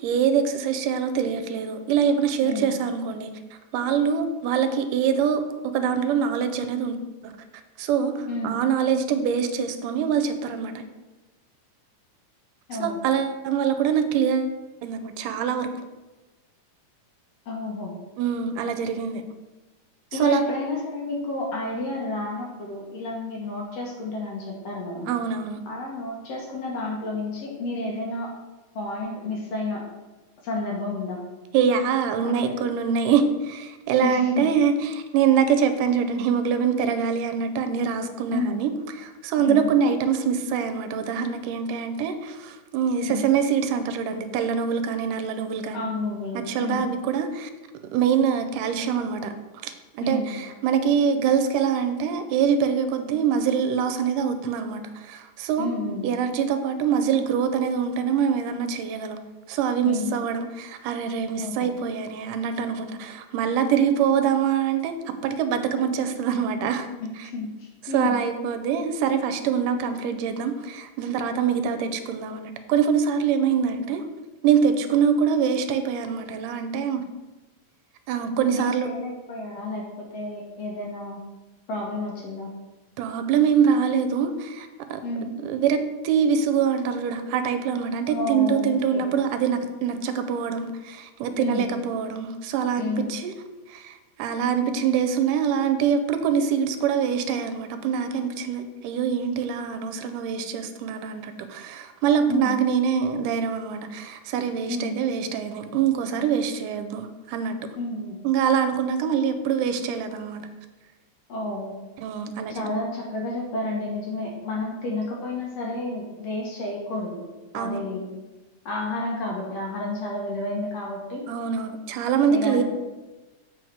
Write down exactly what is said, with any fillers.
ఏది ఎక్సర్సైజ్ చేయాలో తెలియట్లేదు. ఇలా ఏమైనా షేర్ హ్మ్. చేశా అనుకోండి, వాళ్ళు వాళ్ళకి ఏదో ఒక దాంట్లో నాలెడ్జ్ అనేది ఉంటుంది. సో, హ్మ్. ఆ నాలెడ్జ్‌ని బేస్ చేసుకొని వాళ్ళు చెప్తారనమాట. సో, ఓహ్! అలా చెప్పడం వల్ల కూడా నాకు క్లియర్ అయిందనమాట చాలా వరకు. ఓహో! హ్మ్. అలా జరిగింది. సో, ఇలా అలా ఎప్పుడైనా సరే మీకు ఐడియా రానప్పుడు ఇలా మీరు నోట్ చేసుకుంటానని చెప్పారు గదా! అవునవును. అలా నోట్ చేసుకున్న దాంట్లో నుంచి మీరేదైనా పాయింట్ మిస్ అయిన సందర్భం ఉందా? యాహ్! ఉన్నాయి. కొన్నున్నాయి. ఎలా అంటే, నేను ఇందాకే చెప్పాను చూడండి హిమోగ్లోబిన్ పెరగాలి అన్నట్టు అన్నీ హ్మ్. రాసుకున్నానని. సో, అందులో హ్మ్. కొన్ని ఐటెమ్స్ మిస్ అయ్యాయనమాట. ఉదాహరణకి ఏంటి అంటే, హ్మ్, హ్మ్. సెసమే సీడ్స్ అంటారు చూడండి. తెల్ల నువ్వులు కానీ, నల్ల నువ్వులు కానీ, అవును. నువ్వులు. యాక్చువల్‌గా హ్మ్. అవి కూడా మెయిన్ కాల్షియం అనమాట. అంటే హ్మ్. మనకి గర్ల్స్‌కి ఎలా అంటే, ఏజ్ పెరిగే కొద్దీ మజిల్ లాస్ అనేది అవుతుందనమాట. సో, హ్మ్. హ్మ్. ఎనర్జీతో పాటు మజిల్ గ్రోత్ అనేది ఉంటేనే మనం ఏదన్నా చేయగలం. సో, అవి మిస్ హ్మ్. అవ్వడం అరెరే! మిస్ ఓహో! అయిపోయానే అన్నట్టు అనుకుంటా. మళ్ళా తిరిగి పోదామా అంటే అప్పటికే బద్ధకం వచ్చేస్తదనమాట. సో, హ్మ్. అలా అయిపోద్ది. సరే ఫస్ట్ ఉన్నవి కంప్లీట్ చేద్దాం. దాని తర్వాత మిగతావి తెచ్చుకుందాం అన్నట్టు. కొన్ని కొన్ని సార్లు ఏమైందంటే, నేను తెచ్చుకున్నవి కూడా వేస్ట్ అయిపోయాయనమాట. ఎలా అంటే ఆహ్, మీరు కొన్నిసార్లు ఫెయిల్ అయిపోయారా? లేకపోతే ఏదైనా ప్రాబ్లమ్ వచ్చిందా? ప్రాబ్లమ్ ఏం రాలేదు. ఆహ్, హ్మ్. విరక్తి, విసుగు అంటారు చూడు, ఆ టైప్‌లో అనమాట. అంటే తింటూ, ఓహ్! తింటూ ఓకే. ఉన్నప్పుడు అది నక్ నచ్చకపోవడం, ఇంక హ్మ్. తినలేకపోవడం. సో, అలా హ్మ్. అనిపిచ్చి అలా అనిపించిన డేస్ ఉన్నాయి. అలాంటియప్పుడు కొన్ని సీడ్స్ కూడా వేస్ట్ అయ్యాయనమాట. అప్పుడు నాకే అనిపించింది, అయ్యో! ఏంటి ఇలా అనవసరంగా వేస్ట్ చేస్తున్నానా అన్నట్టు. మళ్ళీ అప్పుడు హ్మ్. నాకు నేనే ధైర్యం అనమాట. సరే వేస్ట్ హ్మ్. అయితే వేస్ట్ అయింది. ఇంకోసారి వేస్ట్ చేయొద్దు అన్నట్టు. హ్మ్. ఇంక అలా అనుకున్నాక మళ్ళీ ఎప్పుడు వేస్ట్ చేయలేదనమాట. ఓహ్! హ్మ్. అలా చాలా జరిగింది. చక్కగా చెప్పారండి. నిజమే. మనం తినకపోయినా సరే వేస్ట్ చేయకూడదు. అది అవును. ఆహారం కాబట్టి. ఆహారం చాలా విలువైంది కాబట్టి అవునవును. చాలా మందికి నిజం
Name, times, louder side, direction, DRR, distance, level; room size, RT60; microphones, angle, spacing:
voice 1, 0.0-3.3 3.7-7.0 7.2-7.3 7.8-10.8 12.8-14.5 14.8-15.7 18.2-19.2 20.1-20.4 25.1-25.6 31.5-38.7 39.0-45.9 46.3-47.5 47.9-49.3 49.6-55.7 56.0-59.2 59.5-64.9 65.2-66.9 67.9-74.0 74.4-77.0 78.1-78.9 83.0-85.0 85.4-93.3 93.7-107.6 108.2-110.4 112.0-112.9 117.5-117.9 121.3-122.6, right 7 dB, 90° right, 8 dB, 2.2 m, -24 dB
voice 2, 2.4-2.7 8.3-8.6 12.7-13.0 17.5-17.9 20.1-25.1 25.7-28.3 28.8-29.8 30.4-31.2 32.2-32.4 34.0-34.5 38.3-38.7 39.4-39.7 43.0-43.2 45.7-46.9 50.0-50.3 55.6-56.1 59.8-60.2 61.4-61.7 67.0-68.2 78.5-81.2 81.7-82.5 85.0-85.3 88.1-89.1 91.3-91.7 92.7-93.1 102.3-102.6 104.7-105.0 107.8-108.2 111.3-111.8 112.5-117.2 117.5-118.1 118.7-121.2 122.3-122.6, left 2 dB, 60° left, -2 dB, 2.1 m, -31 dB
7.9 x 4.8 x 4.6 m, 1.1 s
omnidirectional pair, 3.7 m